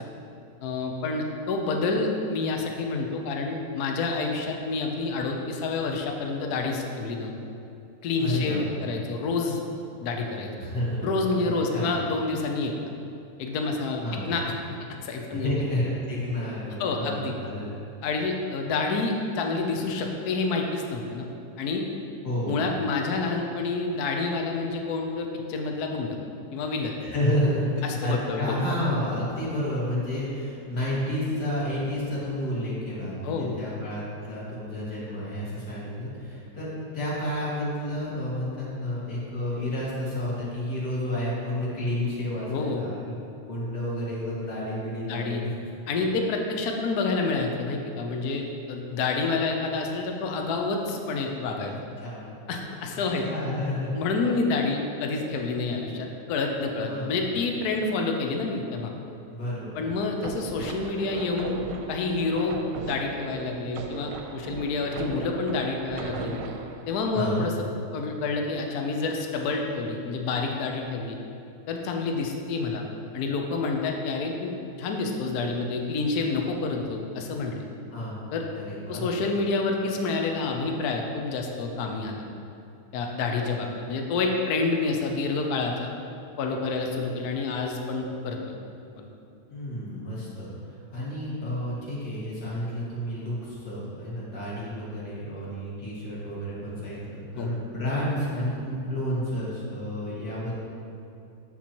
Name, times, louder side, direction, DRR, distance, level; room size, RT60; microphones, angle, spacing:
voice 1, 0.6-7.3 8.0-9.6 10.0-10.5 11.0-12.7 13.4-14.4 15.0-15.6 16.8-17.3 18.0-21.3 21.6-21.8 22.5-26.2 26.5-27.0 27.8-28.5 33.2-33.6 42.5-42.8 45.1-45.4 45.9-51.7 52.5-53.3 53.9-58.9 59.8-61.6 61.9-62.5 62.9-66.4 66.9-67.5 67.9-71.2 71.7-72.8 73.1-77.6 78.3-78.4 78.9-82.2 82.9-85.9 86.4-88.4 89.0-89.1 97.4-97.5, left 3 dB, 75° left, 2 dB, 0.9 m, -28 dB
voice 2, 8.2-8.9 10.6-11.1 11.4-11.5 11.7-11.9 14.0-14.3 15.3-17.7 22.2-22.6 27.0-45.5 52.0-52.3 53.2-53.9 56.8-57.2 59.3-59.8 67.1-67.5 77.9-78.2 78.5-79.1 89.5-100.5, left 1 dB, 50° left, -7 dB, 2.3 m, -30 dB
sound 1, 60.2-66.8, right 4 dB, 80° right, 1.4 m, -38 dB
13.0 x 4.3 x 2.9 m, 2.7 s
omnidirectional pair, 2.4 m